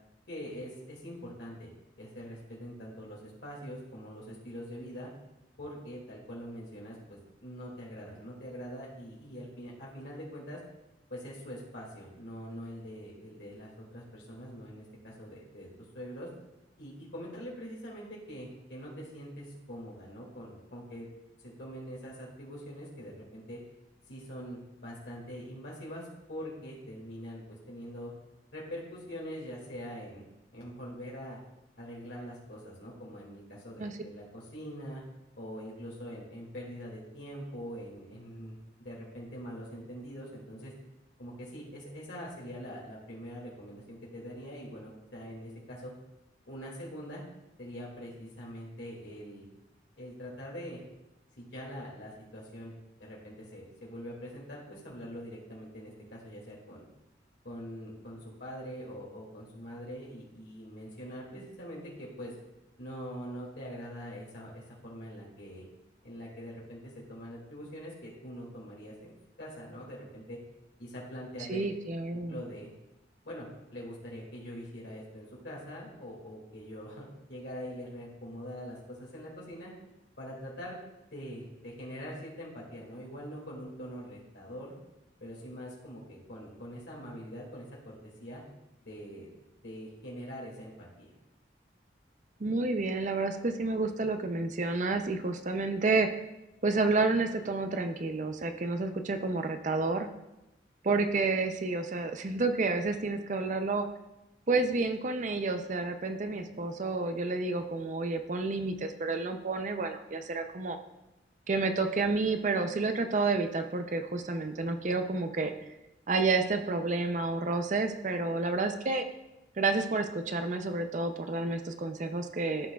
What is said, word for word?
que es, es importante que se respeten tanto los espacios como los estilos de vida, porque tal cual lo mencionas, pues no te agrada, no te agrada y, y al fin, a final de cuentas, pues es su espacio, no, no el de, el de las otras personas, no en este caso de, de tus suegros. Y, y comentarle precisamente que, que no te sientes cómoda, ¿no? Con, con que se tomen esas atribuciones que de repente sí son bastante invasivas porque terminan pues teniendo repercusiones, ya sea en, en volver a arreglar las cosas, ¿no? Como en el caso de, Así. de la cocina o incluso en, en pérdida de tiempo, en, en de repente malos entendidos. Entonces, como que sí, es, esa sería la, la primera recomendación que te daría y bueno, quizá en ese caso una segunda sería precisamente el, el tratar de, si ya la, la situación de repente se, se vuelve a presentar, pues hablarlo directamente en este caso, ya sea con, con, con su padre o, o con su madre y, y mencionar precisamente que pues no, no te agrada esa, esa forma en la que en la que de repente se toman atribuciones que tú no tomarías en su casa, ¿no? De repente quizá plantearle Sí, claro. lo de, bueno, le gustaría que yo hiciera esto en su casa o, o que yo llegara y le reacomodara las cosas en la cocina para tratar de, de generar cierta empatía, ¿no? Igual no con un tono retador, pero sí más como que con, con esa amabilidad, con esa cortesía de, de generar esa empatía. Muy bien, la verdad es que sí me gusta lo que mencionas y justamente, pues hablar en este tono tranquilo, o sea, que no se escuche como retador, porque sí, o sea, siento que a veces tienes que hablarlo, pues bien con ellos. De repente mi esposo, yo le digo como, oye, pon límites, pero él no pone, bueno, ya será como que me toque a mí, pero sí lo he tratado de evitar porque justamente no quiero como que haya este problema o roces, pero la verdad es que gracias por escucharme, sobre todo por darme estos consejos que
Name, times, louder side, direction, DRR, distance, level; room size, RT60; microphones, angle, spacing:
voice 1, 0.3-1.7 2.0-5.1 5.6-10.6 11.1-15.7 15.9-16.3 16.8-21.1 21.4-23.6 24.1-28.1 28.5-30.2 30.5-31.4 31.8-35.0 35.4-40.7 41.2-45.9 46.5-47.2 47.6-49.5 50.0-50.8 51.4-52.7 53.0-56.8 57.4-62.3 62.8-65.6 66.0-70.4 70.8-71.7 72.3-72.7 73.2-79.7 80.2-80.8 81.1-84.7 85.2-88.4 88.8-89.3 89.6-91.1, equal, 80° left, -5 dB, 2.3 m, -43 dB
voice 2, 71.4-72.4 92.4-96.1 96.6-100.1 100.8-103.9 104.5-110.8 111.5-115.5 116.1-119.0 119.6-122.7, right 3 dB, 40° right, 7 dB, 0.5 m, -30 dB
13.5 x 6.2 x 2.4 m, 0.94 s
head